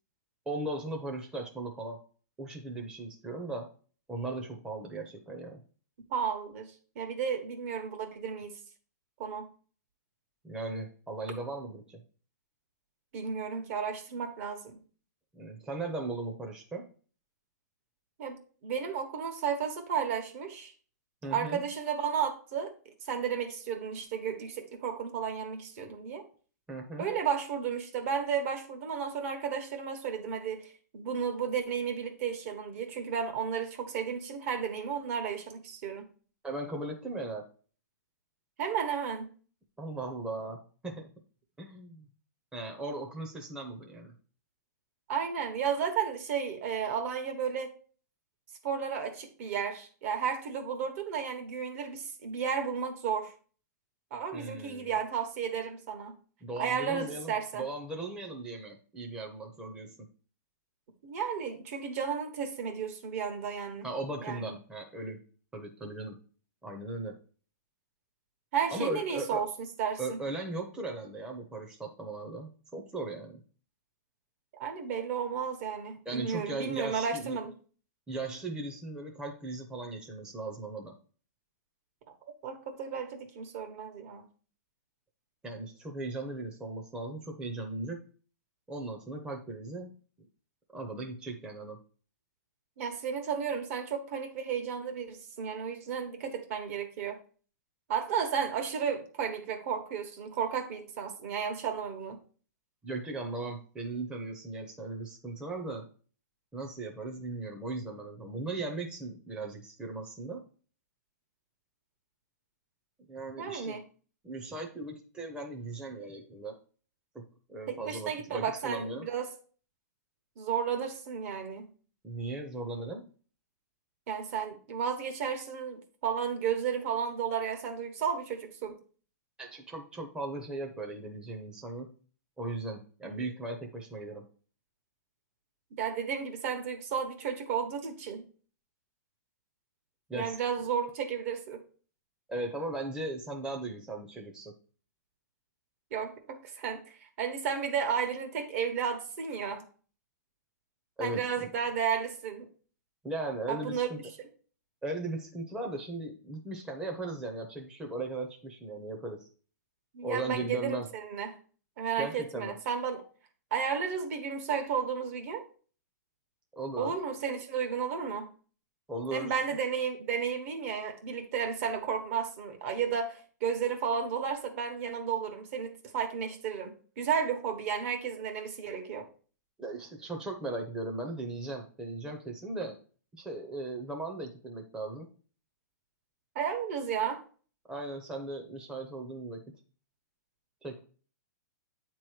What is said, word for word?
Ondan sonra paraşüt açmalı falan. O şekilde bir şey istiyorum da onlar da çok pahalıdır gerçekten yani. Pahalıdır. Ya bir de bilmiyorum bulabilir miyiz konu. Yani Alanya'da var mı bu için? Bilmiyorum ki araştırmak lazım. Hmm. Sen nereden buldun bu paraşütü? Ya benim okulun sayfası paylaşmış. Hı hı. Arkadaşım da bana attı. Sen de demek istiyordun işte gö- yükseklik korkunu falan yenmek istiyordun diye. Hı hı. Öyle başvurdum işte. Ben de başvurdum. Ondan sonra arkadaşlarıma söyledim hadi bunu bu deneyimi birlikte yaşayalım diye. Çünkü ben onları çok sevdiğim için her deneyimi onlarla yaşamak istiyorum. Hemen kabul ettin mi Eren? Hemen hemen. Allah Allah. He, or okulun sitesinden buldun yani. Aynen. Ya zaten şey e, Alanya böyle sporlara açık bir yer. Ya her türlü bulurdum da yani güvenilir bir, bir yer bulmak zor. Ama bizimki iyiydi Hmm. yani tavsiye ederim sana. Ayarlarız Dolandırılmayalım, istersen. dolandırılmayalım diye mi iyi bir yer bulmak zor diyorsun? Yani çünkü canını teslim ediyorsun bir anda yani. Ha, o Yani bakımdan. Ha, ölüm. Tabii tabii canım. Aynen öyle. her Ama şeyin en ö- iyisi ö- olsun ö- istersin. ölen yoktur herhalde ya bu paraşüt atlamalarda. Çok zor yani. Yani belli olmaz yani. Yani çok Bilmiyorum. ya Bilmiyorum yaşlı araştırmadım. yaşlı birisinin böyle kalp krizi falan geçirmesi lazım havada. Hakikaten bence de kimse ölmez ya. Yani işte çok heyecanlı birisi olması lazım. Çok heyecanlanacak. Ondan sonra kalp krizi havada gidecek yani adam. Ya seni tanıyorum. Sen çok panik ve heyecanlı birisin. Yani o yüzden dikkat etmen gerekiyor. Hatta sen aşırı panik ve korkuyorsun. Korkak bir insansın. Ya yanlış anlama bunu. Yok yok, anlamam. Beni iyi tanıyorsun gerçekten. Öyle bir sıkıntı var da nasıl yaparız bilmiyorum. O yüzden ben de bunları yenmek için birazcık istiyorum aslında. Yani işte Yani müsait bir vakitte ben de gideceğim ya yakında. Çok e, tek fazla başına vakit gitme bak vakit sen bulamıyorum. biraz zorlanırsın yani. Niye zorlanırım? Yani sen vazgeçersin falan gözleri falan dolar ya sen duygusal bir çocuksun. Yani çok, çok çok fazla şey yok, böyle gidebileceğim insan yok. O yüzden yani büyük ihtimalle tek başıma giderim. Ya dediğim gibi sen duygusal bir çocuk olduğun için yani Yes. biraz zorluk çekebilirsin. Evet ama bence sen daha duygusal bir çocuksun. Yok yok sen. Hani sen bir de ailenin tek evladısın ya. Sen Evet. birazcık daha değerlisin. Yani Ha, öyle bir bunları sıkıntı. düşün. Öyle de bir sıkıntı var da şimdi gitmişken de yaparız yani. Yapacak bir şey yok. Oraya kadar çıkmışım yani yaparız. Ya Oradan ben geri gelirim dönmem. seninle. Merak Gerçekten etme. mi? Sen bana ayarlarız bir gün müsait olduğumuz bir gün. Olur Olur. mu? Senin için de uygun olur mu? Hem Olur. ben de deneyim, deneyimliyim ya. Birlikte yani sen de korkmazsın. Ya da gözlerin falan dolarsa ben yanında olurum. Seni sakinleştiririm. Güzel bir hobi yani herkesin denemesi gerekiyor. Ya işte çok çok merak ediyorum ben de. Deneyeceğim. Deneyeceğim kesin de. İşte e, zamanı da ekip bilmek lazım. Ayarlarız ya. Aynen, sen de müsait olduğun bir vakit. Tek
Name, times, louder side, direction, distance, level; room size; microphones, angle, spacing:
voice 1, 0.5-2.0 2.4-3.7 4.1-5.6 10.4-12.0 15.3-16.9 21.2-21.6 26.7-27.1 36.4-37.5 39.8-41.1 41.6-42.1 42.5-44.1 54.3-54.9 56.4-59.9 63.8-65.2 65.5-66.2 66.6-67.2 68.7-69.4 70.0-73.4 76.0-77.4 78.1-81.0 85.4-88.0 88.7-89.9 90.7-91.8 102.8-105.9 106.5-110.5 113.1-113.8 114.2-116.6 117.1-117.2 117.5-119.1 122.0-123.1 129.4-131.9 132.4-134.3 140.1-140.4 142.3-144.5 151.0-151.5 153.0-154.0 154.8-159.3 160.0-160.9 162.0-162.5 166.5-166.9 168.9-169.3 179.6-182.8 183.1-185.1 187.7-189.4 190.6-190.8, right 2 dB, 10° right, 0.7 m, -38 dB
voice 2, 6.1-8.6 9.2-9.5 13.1-14.8 18.2-20.7 21.3-22.7 23.1-26.2 27.0-36.1 38.6-39.3 45.1-47.7 48.6-53.3 54.1-56.1 56.6-57.6 61.0-63.9 64.2-64.5 68.5-69.5 69.8-70.2 74.5-77.5 82.4-84.3 92.8-97.2 97.9-102.2 113.4-113.8 117.7-119.3 120.4-121.7 124.1-128.8 133.0-133.2 135.8-138.3 140.1-141.6 145.9-149.6 151.0-152.5 153.5-153.9 159.9-161.4 161.8-163.0 163.5-165.4 166.8-168.3 169.1-179.1 186.3-187.2, right 7 dB, 50° right, 1.3 m, -33 dB
8.5 x 3.0 x 4.8 m
hypercardioid pair, 140°, 10 cm